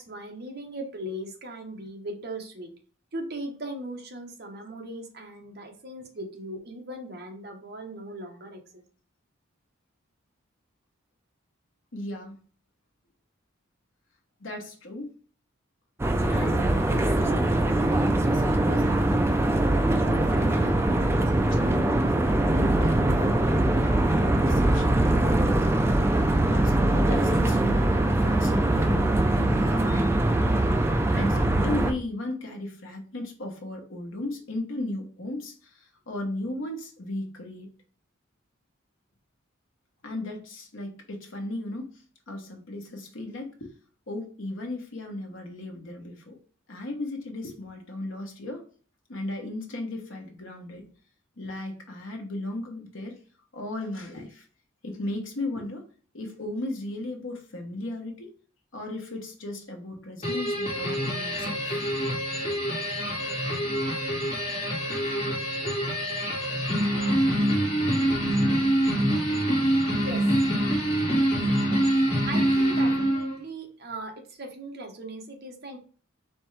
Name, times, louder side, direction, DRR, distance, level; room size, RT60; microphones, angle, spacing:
voice 1, 0.0-2.7 3.1-8.8 69.9-70.2 70.6-70.7 72.2-74.1 74.4-75.8, right 1 dB, 50° right, 2 dB, 1.0 m, -38 dB
voice 2, 11.9-12.4 14.4-15.1 16.2-19.5 20.0-26.1 26.5-30.6 31.1-37.7 40.0-43.7 44.1-46.4 46.7-48.6 49.1-50.8 51.4-53.1 53.5-54.4 54.8-55.9 56.1-58.3 58.7-61.8, left 1 dB, 70° left, 2 dB, 1.1 m, -36 dB
sound 1, 16.0-31.9, right 1 dB, 10° right, 0.4 m, -22 dB
sound 2, 60.2-73.4, right 1 dB, 30° left, 2.0 m, -25 dB
4.4 x 3.4 x 3.3 m, 0.41 s
head